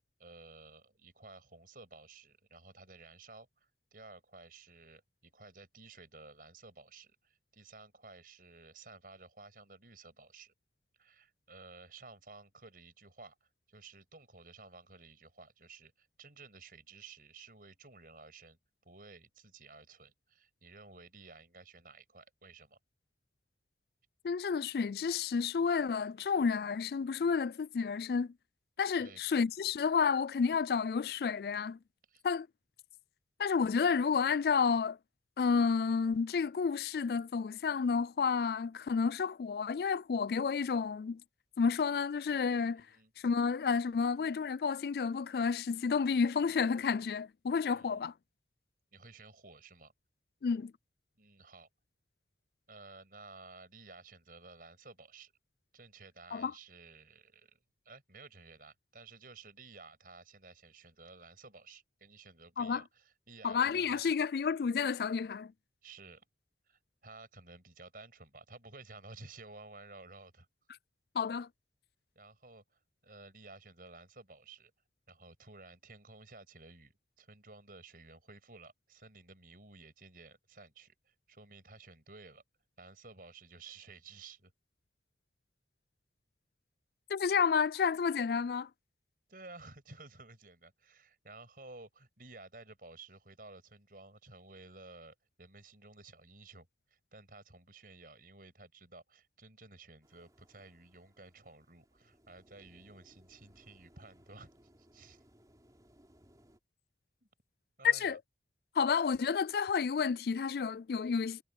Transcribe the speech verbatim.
呃一块红色宝石，然后它在燃烧。第二块是一块在滴水的蓝色宝石，第三块是散发着花香的绿色宝石。呃，上方刻着一句话，就是洞口的上方刻着一句话，就是真正的水之石是为众人而生，不为自己而存。你认为莉亚应该选哪一块？为什么？真正的水之石是为了众人而生，不是为了自己而生。但是对，水之石的话，我肯定要找有水的呀。它，但是我觉得如果按照嗯这个故事的走向的话，可能是火，因为火给我一种怎么说呢，就是嗯，什么呃什么为众人抱薪者不可，使其冻毙于风雪的感觉。我会选火嗯，吧。你会选火是吗？嗯，嗯，好。呃，那莉亚选择了蓝色宝石，正确答案好吧。是，哎，没有正确答案，但是就是莉亚她现在选选择了蓝色宝石，跟你选择不一样。好吧。莉亚好吧，丽雅是一个很有主见的小女孩。是她可能比较单纯吧，她不会讲到这些弯弯绕绕的。好的。然后，呃，莉亚选择蓝色宝石，然后突然天空下起了雨，村庄的水源恢复了，森林的迷雾也渐渐散去，说明她选对了，蓝色宝石就是水之石。就是这样吗？居然这么简单吗？对啊，就这么简单。然后莉亚带着宝石回到了村庄，成为了人们心中的小英雄。但她从不炫耀，因为她知道真正的选择不在于勇敢闯入，而在于用心倾听与判断。哎呀，但是，好吧，我觉得最后一个问题它是有有有一些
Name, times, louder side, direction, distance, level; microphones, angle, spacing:
voice 1, 0.2-10.5 10.9-22.8 29.0-29.2 32.1-32.2 42.8-43.1 47.7-48.1 48.9-49.9 51.2-51.7 52.7-55.3 55.7-57.6 57.9-64.2 65.8-66.2 66.6-70.5 72.2-74.7 75.1-82.4 82.8-84.5 87.2-87.3 89.3-104.5 104.8-105.2 107.2-107.3 107.8-108.2, right 3 dB, 50° right, 7.1 m, -54 dB
voice 2, 24.2-28.3 28.8-31.8 32.2-32.5 33.4-35.0 35.4-41.2 41.6-42.9 43.2-48.1 50.4-50.7 56.3-56.5 62.6-62.8 63.4-65.5 71.1-71.5 87.1-88.7 107.8-108.2 108.8-111.4, left 5 dB, 55° left, 0.3 m, -30 dB
sound 1, 100.0-106.6, equal, 20° right, 4.4 m, -65 dB
head